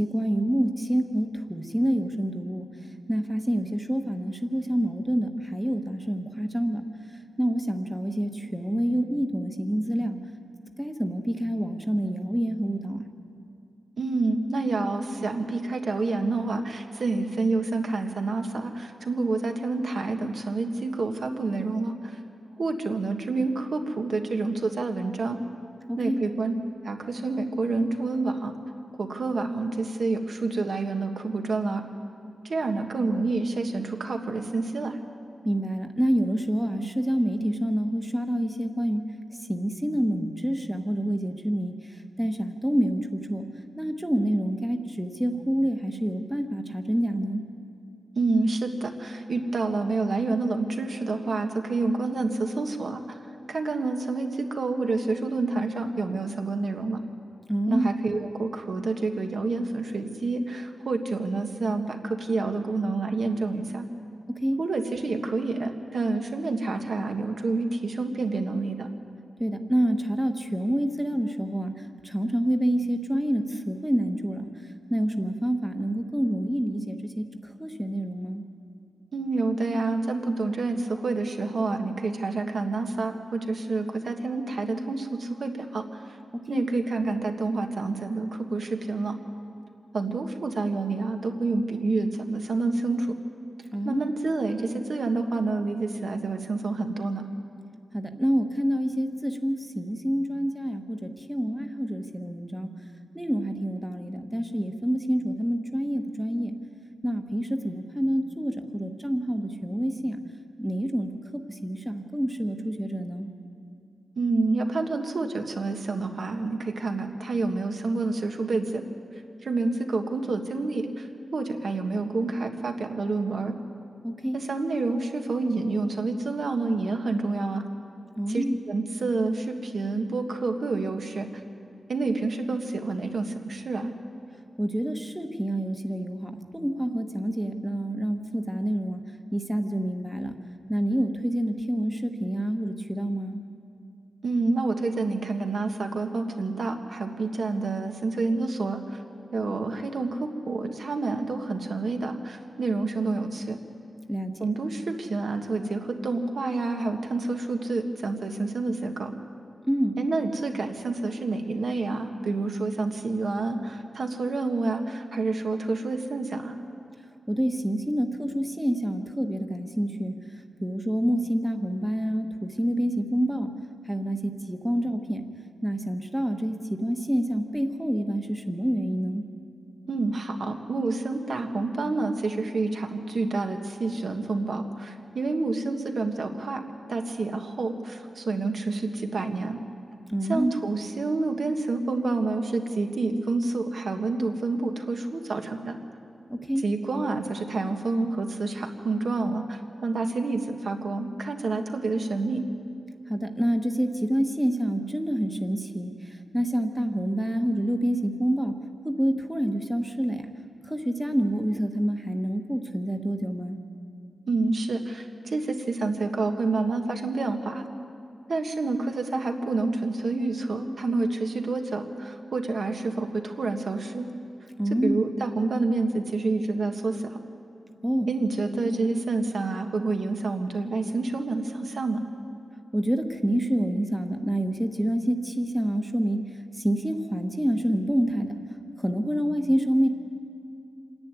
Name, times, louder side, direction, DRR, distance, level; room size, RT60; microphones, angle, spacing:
voice 1, 0.0-2.7 3.1-6.8 7.4-10.2 10.8-13.0 25.9-26.2 35.4-39.0 39.5-41.7 42.2-43.4 43.8-47.4 57.5-57.9 64.4-64.6 69.4-71.7 72.0-74.5 74.9-77.2 77.6-78.4 86.5-86.6 93.7-94.1 97.9-102.7 103.1-106.6 107.0-110.2 110.6-113.3 124.0-124.4 128.2-128.6 134.6-139.0 139.3-140.3 140.7-143.4 154.1-154.3 159.7-159.9 167.3-170.1 170.6-173.5 173.9-175.2 175.6-179.2 190.1-190.5 196.3-196.6 203.1-205.9 206.3-208.5 208.8-210.2 210.7-213.6 224.6-225.0 227.8-228.1 232.7-236.2 236.5-238.4 238.8-239.9, equal, 5° right, 5 dB, 1.2 m, -27 dB
voice 2, 14.0-22.2 22.6-25.4 26.0-26.5 26.8-28.5 29.0-31.8 32.4-35.0 48.1-53.2 53.5-57.0 57.7-63.9 64.6-68.9 79.1-86.0 86.5-89.2 89.9-93.2 93.8-97.2 114.1-118.9 119.4-123.5 124.3-127.6 128.3-131.3 131.9-133.9 144.2-149.0 149.3-153.6 154.4-159.1 160.0-166.6 179.9-186.6 186.9-189.6 190.3-195.7 196.6-202.4 214.3-217.7 218.3-224.1 224.8-227.2 228.1-232.0, right 3 dB, 65° right, 4 dB, 1.6 m, -28 dB
27.5 x 10.5 x 9.4 m, 2.4 s
wide cardioid pair, 145°, 0 cm